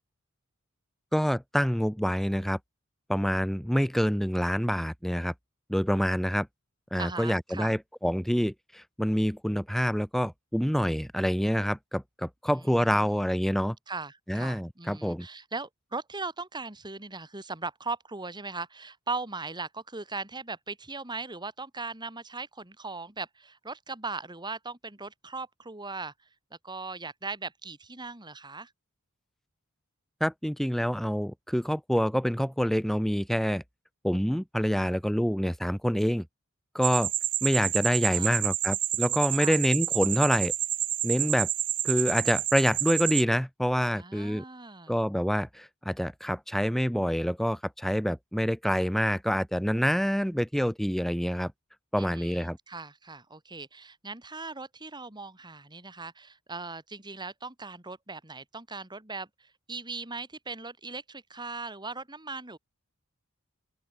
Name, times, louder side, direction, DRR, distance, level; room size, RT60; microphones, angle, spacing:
voice 1, 1.1-2.6 3.1-5.3 5.7-6.5 6.9-13.8 14.3-15.3 30.2-33.6 34.0-36.2 36.7-37.1 37.4-40.5 41.0-41.5 41.8-44.4 44.9-51.5 51.9-52.6, equal, ahead, 2.1 m, -27 dB
voice 2, 7.0-7.7 12.5-13.4 13.9-26.1 26.6-28.7 37.9-38.4 39.4-39.6 43.9-44.9 52.0-62.6, right 3 dB, 20° right, 2.8 m, -39 dB
sound 1, 36.8-43.2, right 13 dB, 40° right, 0.9 m, -29 dB
open air
head